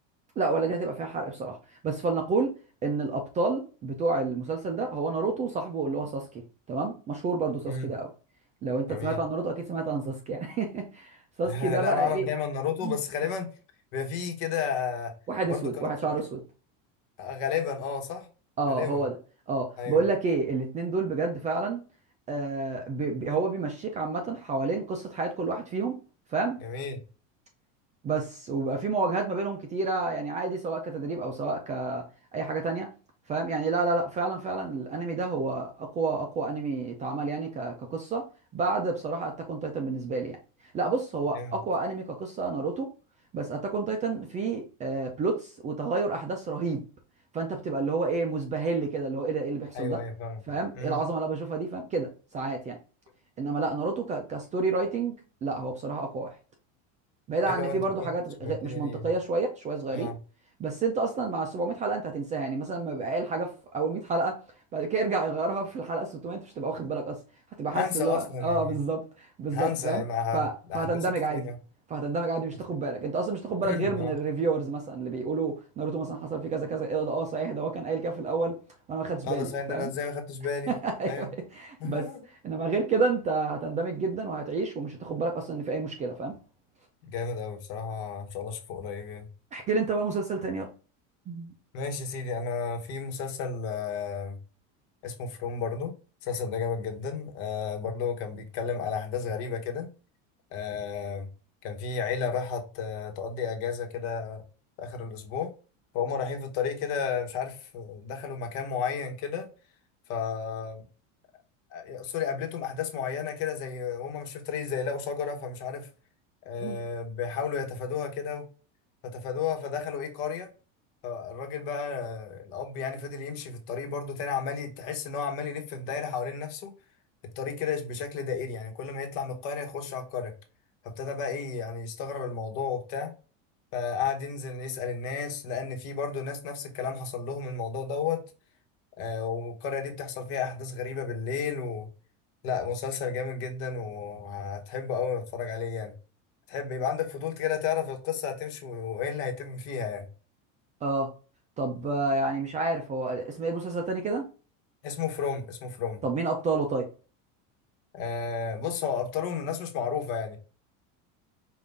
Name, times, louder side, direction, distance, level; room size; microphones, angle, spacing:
voice 1, 0.4-1.6 1.8-2.5 2.8-6.4 6.7-8.1 8.6-12.3 12.8-13.0 15.3-16.4 18.6-19.2 19.5-21.8 22.3-26.0 26.3-26.6 28.0-32.0 32.3-32.9 33.3-38.3 38.5-40.4 40.7-42.9 43.3-46.8 47.3-50.0 50.5-52.8 53.4-56.4 57.3-60.1 60.6-64.4 64.7-67.2 67.6-70.0 70.3-71.5 71.9-78.6 78.9-79.9 80.7-81.3 81.5-82.1 82.4-86.4 89.5-90.7 91.3-91.5 116.6-116.8 150.8-151.1 151.6-154.3 156.0-156.9, right 3 dB, 20° right, 0.4 m, -29 dB
voice 2, 8.9-9.2 11.4-13.5 13.9-15.1 15.5-15.9 17.2-18.3 18.7-19.0 19.8-20.0 26.6-27.0 41.3-41.5 49.7-50.4 50.7-51.0 57.4-58.1 58.4-59.1 59.9-60.2 67.7-68.7 69.5-71.5 73.6-74.1 79.2-80.7 81.1-81.3 81.8-82.2 87.1-89.3 91.7-94.4 95.0-95.9 96.2-99.9 100.5-101.3 101.6-104.4 104.8-105.5 105.9-109.5 110.1-110.8 111.7-115.9 116.4-118.4 119.1-120.5 121.0-126.7 127.4-130.3 130.8-133.1 133.7-138.2 139.0-141.9 142.4-145.9 146.5-150.1 154.8-156.0 157.9-160.4, left 6 dB, 60° left, 1.2 m, -32 dB
5.4 x 2.5 x 3.4 m
supercardioid pair, 150°, 40 cm